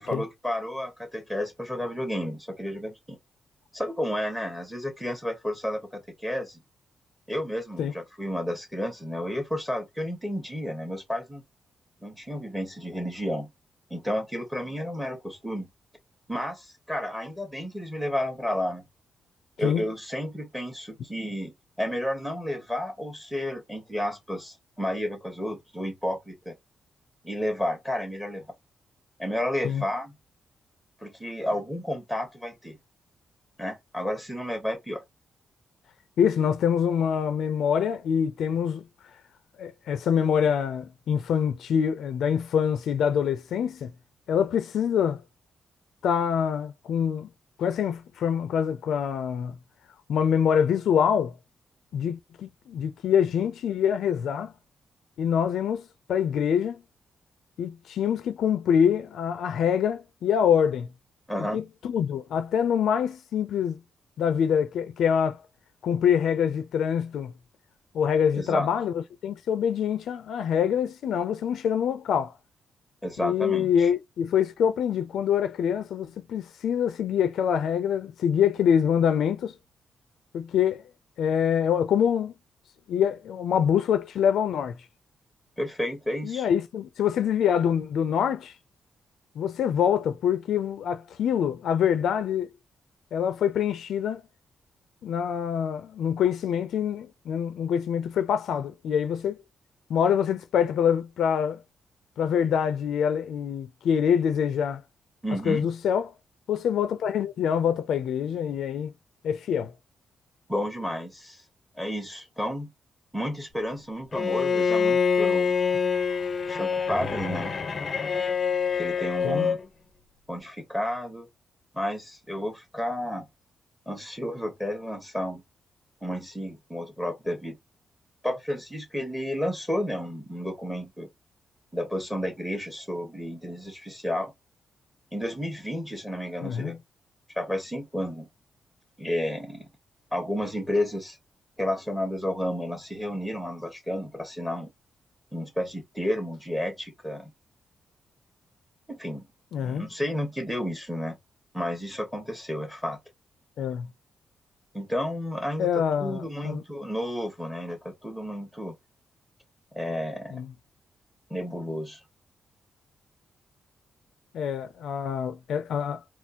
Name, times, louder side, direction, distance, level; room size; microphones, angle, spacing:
voice 1, 0.0-3.2 3.7-6.6 7.3-11.4 12.0-13.5 13.9-15.7 16.3-18.8 19.6-26.5 27.2-28.5 29.2-30.2 31.0-32.8 33.6-35.0 61.3-61.6 68.3-68.7 73.0-73.9 85.6-86.5 105.2-105.7 110.5-111.4 111.8-112.7 113.1-115.5 116.5-117.5 118.8-119.6 120.3-121.3 121.7-123.3 123.9-125.4 126.0-127.6 128.2-131.1 131.7-134.3 135.1-136.8 137.3-138.3 139.0-139.7 140.1-141.2 141.6-144.7 145.3-147.3 148.9-149.3 149.6-151.1 151.5-153.0 154.7-158.7 159.7-160.4 161.3-162.0, equal, ahead, 1.6 m, -31 dB
voice 2, 36.2-38.8 39.6-43.9 44.3-45.2 46.0-47.3 47.6-49.5 50.1-51.3 51.9-54.5 55.2-55.8 56.1-56.8 57.6-60.9 61.5-63.8 64.2-65.4 65.8-67.3 67.9-72.3 73.2-79.5 80.3-80.8 81.2-82.3 82.9-84.8 86.2-88.5 89.4-92.5 93.1-94.2 95.0-99.4 99.9-101.6 102.2-104.8 105.4-106.1 106.5-108.9 109.2-109.7 119.2-119.5 136.4-136.8 149.5-149.9 153.6-153.9 155.6-156.6 160.3-160.5 164.3-166.0, left 8 dB, 80° left, 0.5 m, -25 dB
Bowed string instrument, 114.1-119.6, left 6 dB, 40° left, 0.7 m, -25 dB
4.3 x 2.0 x 2.8 m
cardioid pair, 110°, 0 cm